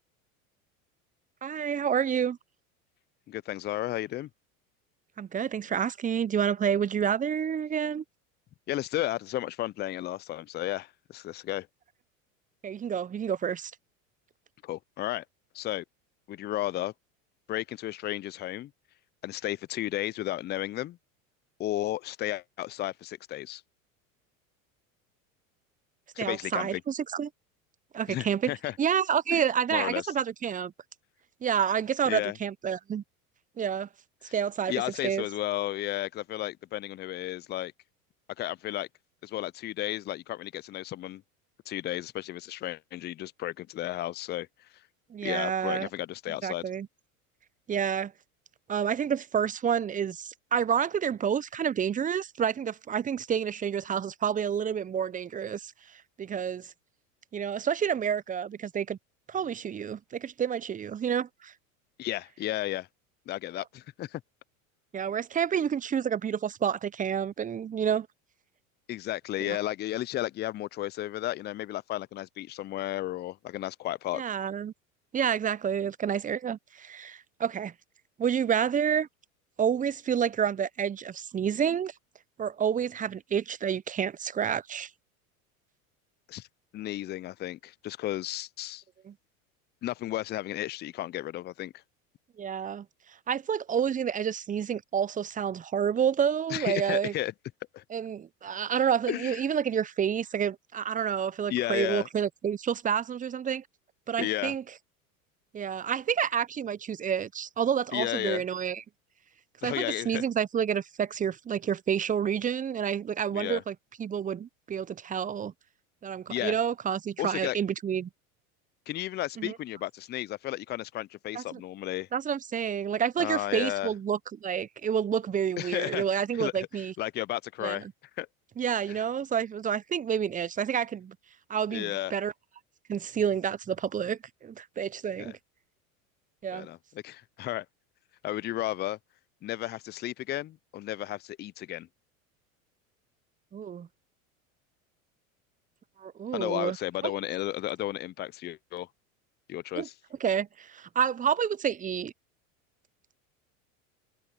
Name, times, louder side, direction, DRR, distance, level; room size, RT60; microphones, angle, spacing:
voice 1, 1.4-2.4 5.2-8.0 12.6-13.7 26.2-27.3 27.9-28.5 28.8-30.7 31.4-33.0 33.6-33.9 34.3-34.7 35.0-35.2 45.1-45.9 46.3-46.9 47.7-48.1 48.7-56.7 57.3-59.0 59.3-61.5 64.9-68.1 69.4-69.6 74.1-74.7 75.1-77.7 78.2-79.1 79.6-81.9 82.4-84.9 89.0-89.1 92.4-92.9 93.3-97.1 97.9-103.6 104.1-104.6 105.5-108.8 109.6-115.5 116.0-118.1 119.4-119.6 121.3-121.6 122.1-126.9 127.6-127.8 128.6-131.2 131.5-132.3 132.9-135.4 136.4-136.7 143.5-143.9 146.0-146.8 147.0-147.1 149.8-149.9 150.2-152.1, right 8 dB, 20° right, 0.6 m, -29 dB
voice 2, 3.3-4.3 8.7-11.7 14.6-15.2 15.5-15.8 16.3-16.9 17.5-18.7 19.2-21.0 21.6-23.6 26.2-26.8 28.1-28.7 29.3-29.4 29.7-30.0 32.1-32.3 34.2-34.3 34.7-37.7 38.4-38.9 39.2-41.2 41.7-44.5 45.2-46.6 62.0-62.9 63.3-64.2 68.9-74.2 86.3-86.5 86.7-88.8 89.8-91.7 96.5-97.3 97.7-97.8 99.1-99.4 101.5-102.1 104.2-104.5 107.9-108.4 109.6-110.2 113.3-113.6 116.3-116.6 117.2-117.6 118.9-122.1 123.2-123.9 125.6-126.7 127.0-127.9 128.2-128.3 128.9-129.0 131.7-132.1 135.2-135.3 136.5-136.8 137.0-137.7 138.2-139.0 139.4-141.9 146.3-148.9 149.5-149.9, left 14 dB, 25° left, 0.4 m, -33 dB
open air
hypercardioid pair, 85°, 42 cm